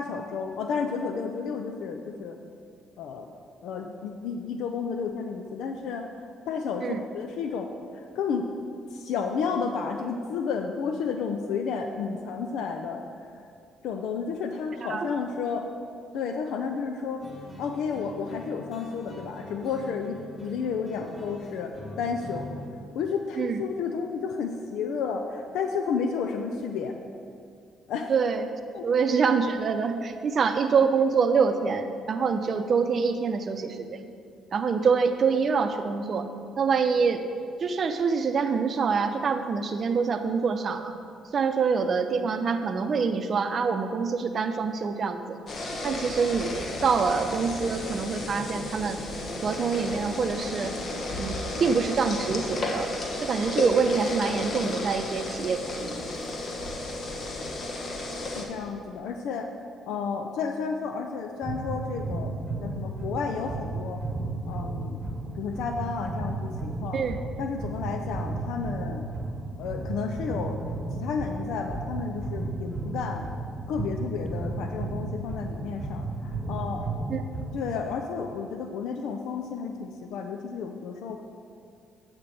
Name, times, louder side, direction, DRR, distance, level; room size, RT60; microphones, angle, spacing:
voice 1, 0.0-2.4 3.0-6.1 6.5-8.5 8.9-13.3 13.8-15.7 16.1-17.2 17.6-22.5 22.9-27.0 27.9-28.1 28.7-28.9 58.3-59.5 59.9-64.0 64.4-67.0 67.4-69.1 69.6-73.3 73.7-76.9 77.5-81.2, left 5 dB, 70° left, 5 dB, 0.4 m, -32 dB
sound 1, 17.2-22.7, left 1 dB, 25° left, 2.2 m, -43 dB
voice 2, 28.1-28.5 28.8-34.0 34.5-36.3 36.6-37.2 37.6-40.9 41.3-45.4 45.8-49.0 49.4-50.7 51.2-52.9 53.2-55.7 66.9-67.2 77.1-77.2, right 5 dB, 50° right, 8 dB, 0.6 m, -25 dB
sound 2, 45.5-58.5, left 2 dB, 50° left, 1.1 m, -33 dB
sound 3, 61.4-77.8, right 2 dB, 25° right, 1.1 m, -34 dB
8.4 x 4.4 x 6.2 m, 2.3 s
hypercardioid pair, 55°, 0 cm